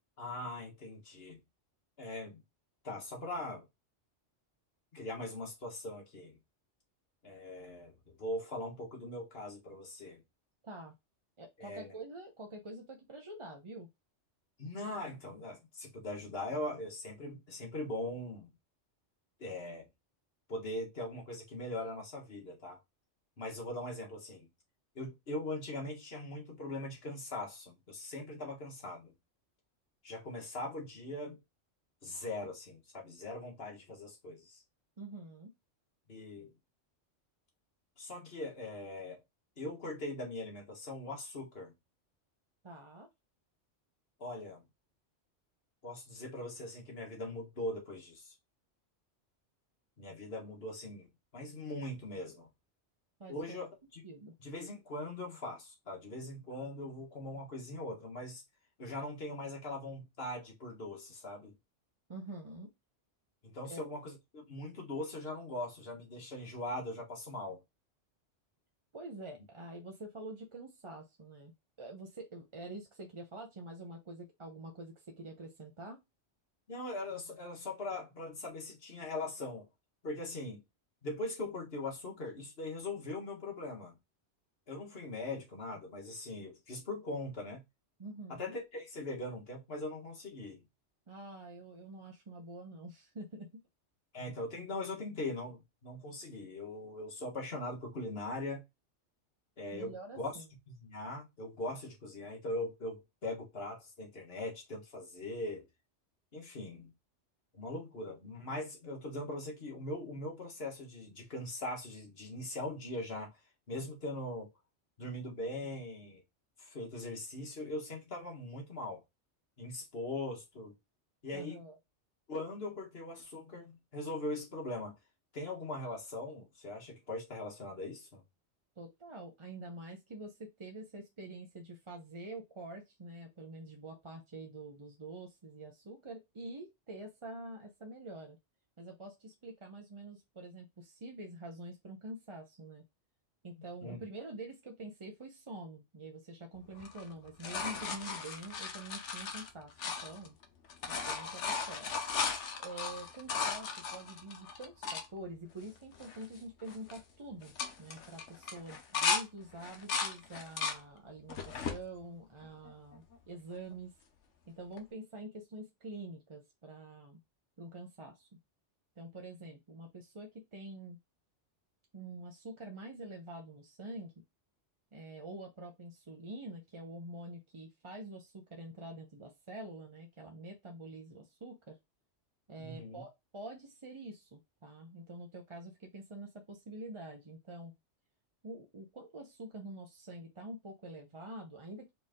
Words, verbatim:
Ah, entendi. É, tá, só para criar mais uma situação aqui. É, vou falar um pouco do meu caso para você. Tá. É, qualquer coisa, qualquer coisa eu tô aqui pra ajudar, viu? Não, então, né, se puder ajudar, eu, é sempre, é sempre bom poder ter alguma coisa que melhora a nossa vida, tá? Mas eu vou dar um exemplo assim. Eu, eu antigamente tinha muito problema de cansaço. Eu sempre estava cansado. Já começava o dia zero, assim, sabe? Zero vontade de fazer as coisas. Uhum. E só que é, eu cortei da minha alimentação o açúcar. Tá. Olha, posso dizer pra você assim que minha vida mudou depois disso. Minha vida mudou assim, mas muito mesmo. Faz Hoje, todo eu- de, sentido. de vez em quando eu faço, tá? De vez em quando eu vou comer uma coisinha ou outra, mas eu já não tenho mais aquela vontade por doce, sabe? Uhum. Então, se é É. alguma coisa muito doce, eu já não gosto, já me deixa enjoado, eu já passo mal. Pois é, aí você falou de cansaço, né? É, Você, era isso que você queria falar? Tinha mais alguma coisa, alguma coisa que você queria acrescentar? Não, era só, era só para saber se tinha relação. Porque assim, depois que eu cortei o açúcar, isso daí resolveu o meu problema. Eu não fui em médico, nada, mas assim, eu fiz por conta, né? Até Uhum. tentei ser vegano um tempo, mas eu não consegui. Ah, eu, eu não acho uma boa, não. É, então, eu tentei, não, mas eu tentei, não, não consegui. Eu, eu sou apaixonado por culinária, é, eu Melhor gosto assim. de cozinhar, eu gosto de cozinhar, então eu, eu pego pratos da internet, tento fazer, enfim, uma loucura. Mas eu tô dizendo para você que o meu, o meu processo de, de cansaço, de, de iniciar o dia já, mesmo tendo dormido bem, feito exercício, eu sempre estava muito mal, indisposto. E aí Aham. quando eu cortei o açúcar, resolveu esse problema. Tem alguma relação? Você acha que pode estar relacionado a isso? Total. Ainda mais que você teve essa experiência de fazer o corte, né? Pelo menos de boa parte aí do- dos doces e açúcar, e ter essa, essa melhora. Mas eu posso te explicar mais ou menos, por exemplo, possíveis razões para um cansaço, né? Então, o Hum. primeiro deles que eu pensei foi sono. E aí você já complementou, não, mas mesmo dormindo bem, eu também tinha cansaço. Então, uma coisa não cobre a outra. É, cansaço pode vir de tantos fatores, e por isso que é importante a gente perguntar tudo, né, para a pessoa, desde os hábitos, a alimentação, a exames. Então, vamos pensar em questões clínicas para um cansaço. Então, por exemplo, uma pessoa que tem um açúcar mais elevado no sangue, é, ou a própria insulina, que é o hormônio que faz o açúcar entrar dentro da célula, né, que ela metaboliza o açúcar, é, Uhum. po- pode ser isso, tá? Então, no teu caso, eu fiquei pensando nessa possibilidade. Então, o, o, quando o açúcar no nosso sangue está um pouco elevado, ainda que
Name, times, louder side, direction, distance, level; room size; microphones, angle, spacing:
voice 1, 0.2-1.4 2.0-2.4 2.8-3.6 4.9-6.4 7.2-10.2 11.6-11.9 14.6-18.5 19.4-19.9 20.5-22.8 23.4-24.5 24.9-29.1 30.0-31.4 32.0-34.6 36.1-36.6 38.0-39.2 39.6-41.7 44.2-44.6 45.8-48.3 50.0-51.1 51.3-52.5 53.3-58.4 58.8-61.5 63.4-67.6 76.7-79.7 80.0-80.6 81.0-84.0 84.7-87.6 88.3-90.6 94.1-98.6 99.6-100.3 100.7-105.6 106.3-106.9 107.5-113.4 113.7-114.5 115.0-116.2 116.6-119.0 119.6-120.7 121.2-121.6 122.3-125.0 125.3-128.2 143.6-144.1 182.6-183.0, left 2 dB, 55° left, 1.7 m, -41 dB
voice 2, 10.6-10.9 11.4-13.9 35.0-35.5 42.6-43.1 53.2-53.6 54.0-54.3 62.1-62.7 63.6-63.8 68.9-71.5 71.8-76.0 88.0-88.5 91.1-93.6 99.7-100.4 121.3-121.8 128.8-138.4 138.8-142.8 143.4-150.4 150.9-151.9 152.6-163.9 164.5-167.2 167.6-168.3 169.0-171.0 171.9-174.1 174.9-181.8 182.5-187.7 188.4-191.9, right 2 dB, 35° right, 0.6 m, -46 dB
sound 1, 146.8-150.4 150.7-155.1 155.6-155.7 155.9-156.4 156.7-157.0 157.4-159.2 159.6-160.8 161.3-161.8 162.4-163.2 164.8-164.9, left 5 dB, 85° left, 1.2 m, -36 dB
4.3 x 3.3 x 3.7 m
omnidirectional pair, 1.2 m